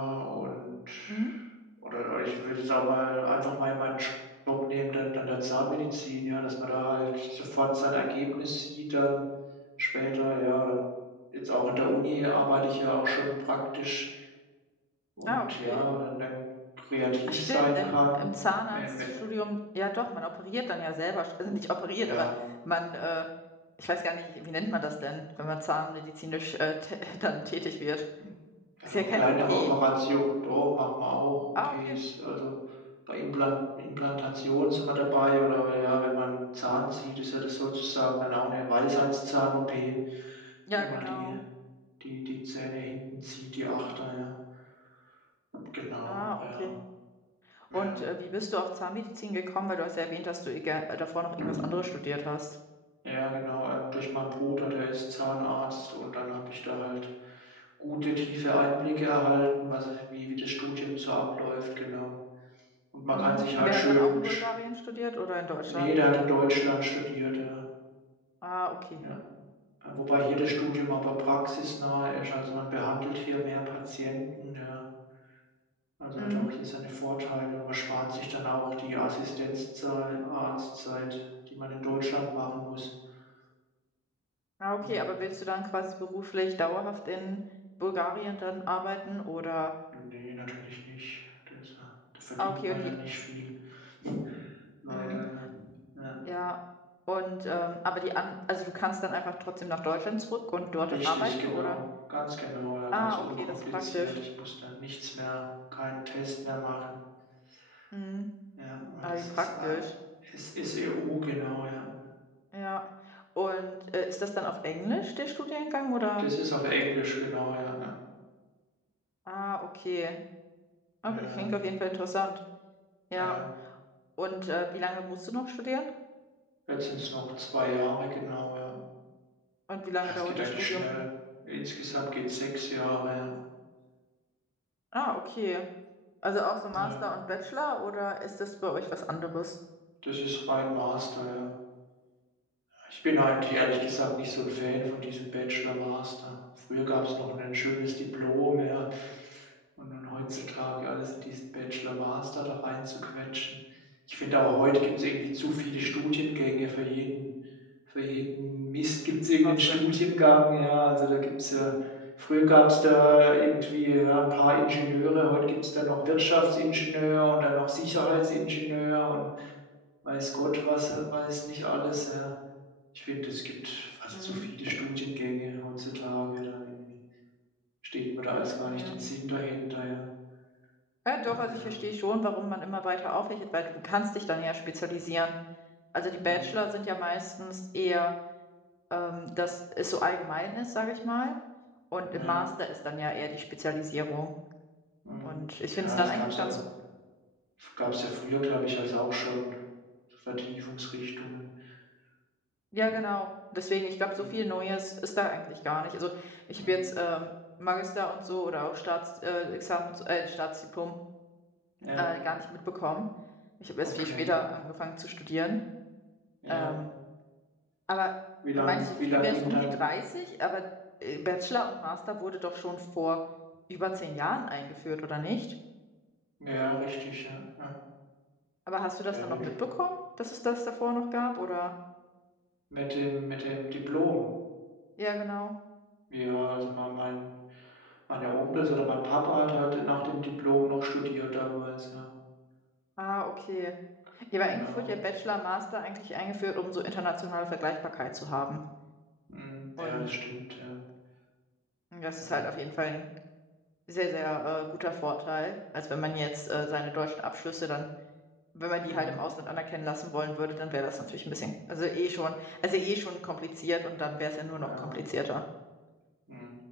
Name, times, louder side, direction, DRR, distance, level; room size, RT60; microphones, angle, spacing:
voice 1, 0.0-1.4 1.8-4.1 4.5-9.2 9.8-10.8 11.3-14.2 15.2-16.4 16.9-18.2 18.7-19.1 22.0-22.3 28.8-32.5 33.1-41.4 42.0-44.3 45.7-46.7 47.7-48.0 51.4-51.6 53.0-62.2 62.9-64.4 65.7-67.6 69.0-69.2 69.8-74.9 76.0-81.2 81.5-82.9 84.8-85.0 89.9-91.9 92.2-94.5 94.8-95.4 95.9-96.2 100.9-101.8 102.1-103.3 103.8-104.1 104.4-105.4 105.7-106.9 108.6-109.3 109.5-109.7 110.2-111.9 116.2-117.9 121.0-121.5 123.1-123.4 126.7-128.7 130.0-131.0 131.4-133.4 136.7-137.0 140.0-141.5 142.8-146.4 146.7-149.5 149.8-153.5 154.1-157.3 157.9-169.5 170.0-172.3 172.9-176.9 177.9-180.0 181.6-181.7 192.1-192.4 195.0-195.4 195.7-196.4 197.6-199.6 200.4-201.8 206.6-206.7 211.8-212.0 213.8-214.2 216.4-216.7 218.4-219.7 226.4-227.7 229.1-229.4 232.7-234.2 236.1-237.2 237.5-242.1 244.6-244.9 249.3-250.8 252.2-252.4 259.0-259.1 264.7-264.9 266.3-266.5, equal, 50° right, -4 dB, 5.0 m, -30 dB
voice 2, 15.3-15.9 17.3-22.3 22.7-23.3 23.8-28.0 28.9-29.7 31.6-32.0 40.7-41.4 46.1-46.7 47.5-52.5 63.1-65.9 68.4-69.0 76.2-76.5 84.6-87.4 87.8-89.7 92.4-92.9 94.9-95.5 96.2-96.6 97.1-101.8 102.9-104.2 107.9-108.3 109.0-109.9 112.5-116.3 119.3-120.2 121.0-122.4 123.1-123.8 124.2-125.9 129.7-130.9 134.9-135.7 136.2-139.6 159.4-159.8 174.1-174.5 178.6-179.0 181.1-185.3 185.9-188.1 188.9-191.3 191.9-194.3 195.2-196.6 202.7-207.3 207.6-210.9 212.0-213.1 213.6-215.6 216.5-216.9 217.9-218.1 218.6-220.6 221.0-223.2 223.7-225.5 228.7-231.7 235.0-235.5 243.0-243.7 244.1-248.6 249.8-250.1 251.9-253.1 253.9-257.9 258.5-265.4, left 1 dB, 10° left, 2 dB, 0.7 m, -33 dB
10.0 x 8.1 x 8.9 m, 1.2 s
head